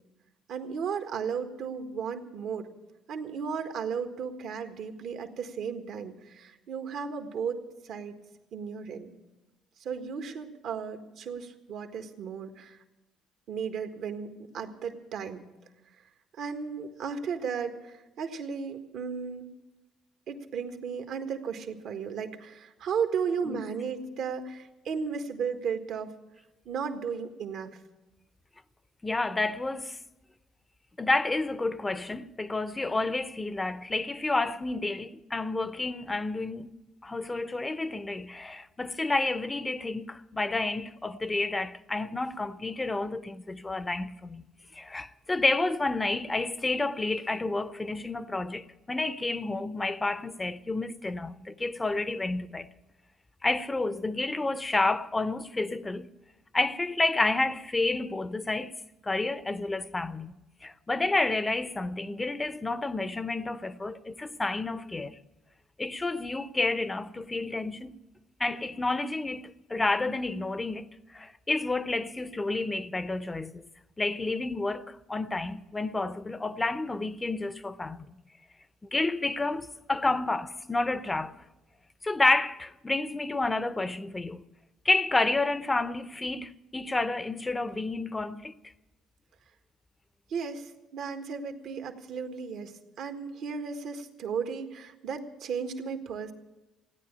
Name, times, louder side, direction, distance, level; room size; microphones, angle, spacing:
voice 1, 0.5-2.7 3.1-7.6 7.8-8.1 8.5-9.1 9.8-12.8 13.5-15.4 16.4-19.5 20.3-26.1 26.6-27.8 90.3-96.3, right 6 dB, 70° right, 1.6 m, -35 dB
voice 2, 29.0-30.0 31.0-36.7 37.0-44.4 44.7-52.7 53.4-56.1 56.5-58.7 59.0-60.3 60.6-65.2 65.8-67.9 68.4-73.6 74.0-78.1 78.9-81.4 82.0-84.4 84.8-88.5, left 2 dB, 20° left, 0.8 m, -30 dB
16.5 x 9.7 x 8.7 m
supercardioid pair, 75°, 0 cm